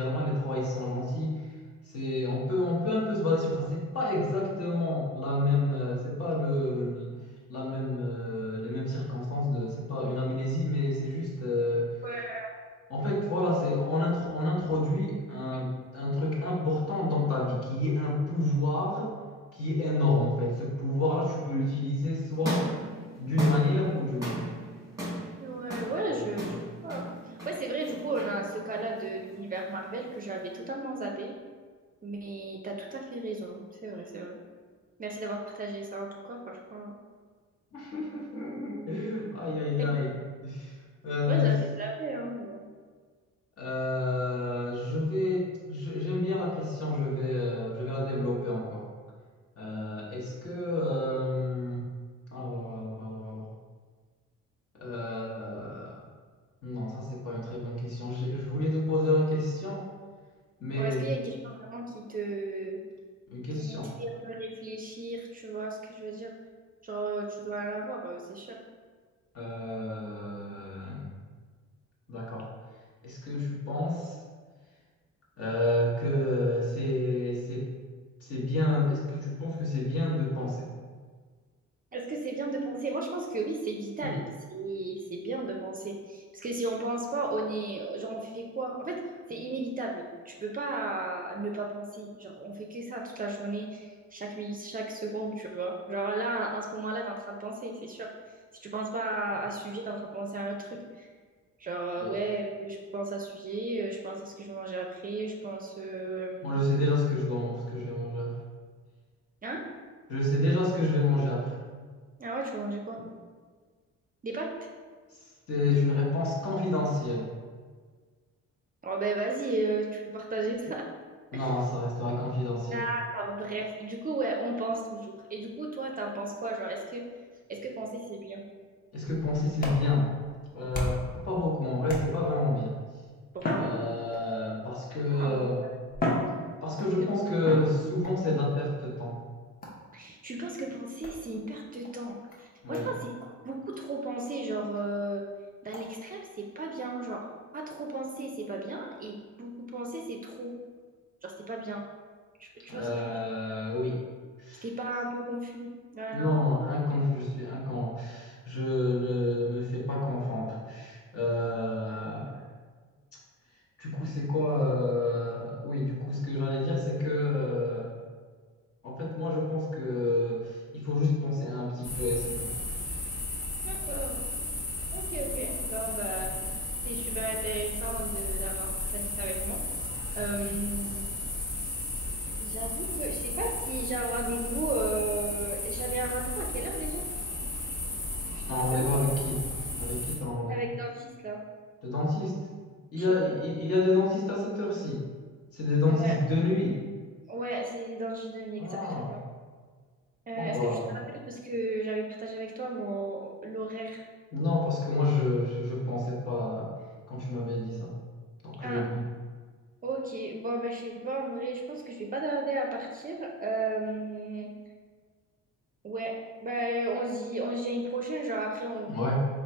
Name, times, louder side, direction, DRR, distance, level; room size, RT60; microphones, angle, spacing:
voice 1, 0.0-1.5 1.9-7.1 7.5-11.9 12.9-19.1 19.5-22.6 23.2-24.4 26.1-26.2 37.7-40.1 40.4-40.8 41.0-41.6 43.6-48.9 49.6-51.8 52.3-53.5 54.7-56.0 56.6-59.8 60.6-61.1 63.3-63.9 69.3-71.1 72.1-72.5 73.0-74.2 75.4-77.7 78.2-80.7 84.0-84.1 102.0-102.2 106.4-108.4 110.1-111.6 115.5-117.3 121.3-122.8 128.9-130.1 130.5-132.7 133.6-135.6 136.6-139.2 142.6-142.9 152.7-154.0 154.4-154.6 156.1-162.4 163.8-168.0 168.8-172.5 188.5-189.4 189.8-190.7 191.8-192.3 192.9-195.0 195.5-196.8 198.6-199.1 200.3-200.8 204.3-206.7 207.1-207.9 208.4-209.1 218.9-219.2, left 2 dB, 50° left, -4 dB, 1.2 m, -29 dB
voice 2, 12.0-12.5 15.5-15.6 25.4-26.6 26.8-31.4 32.0-34.4 35.0-37.0 39.8-39.9 41.3-42.6 60.7-62.8 63.5-66.3 66.8-68.6 81.9-84.2 84.5-89.0 89.3-98.1 98.6-100.7 101.0-101.1 101.6-106.5 109.4-109.6 112.2-113.1 114.2-114.7 118.8-120.9 121.3-121.4 122.7-127.0 127.5-128.4 133.3-133.7 135.1-135.5 137.0-137.1 139.9-143.1 143.4-145.2 145.6-150.5 151.2-151.8 152.4-153.2 154.6-155.7 155.9-156.3 173.6-174.2 174.9-176.3 176.8-179.6 180.2-181.2 182.4-187.1 188.3-189.0 190.5-191.4 193.0-193.5 195.9-196.2 197.3-198.8 199.1-199.2 200.3-204.0 208.6-208.8 209.8-214.5 215.8-218.9, right 2 dB, 30° right, 1 dB, 0.4 m, -34 dB
sound 1, 22.3-30.6, equal, 10° right, 1.0 m, -37 dB
sound 2, 129.1-131.2 131.9-132.5 133.3-134.5 135.3-135.4 135.9-137.0 137.4-138.2 139.6-139.9 141.0-141.2 141.8-141.9 142.3-142.4 142.7-142.9 143.2-143.3 143.7-143.8 144.2-144.3 144.8-144.9 145.7-145.9, left 1 dB, 30° left, 0.8 m, -34 dB
sound 3, 171.8-190.1, left 2 dB, 75° left, 1.1 m, -34 dB
3.1 x 2.4 x 4.3 m, 1.5 s
cardioid pair, 90°, 30 cm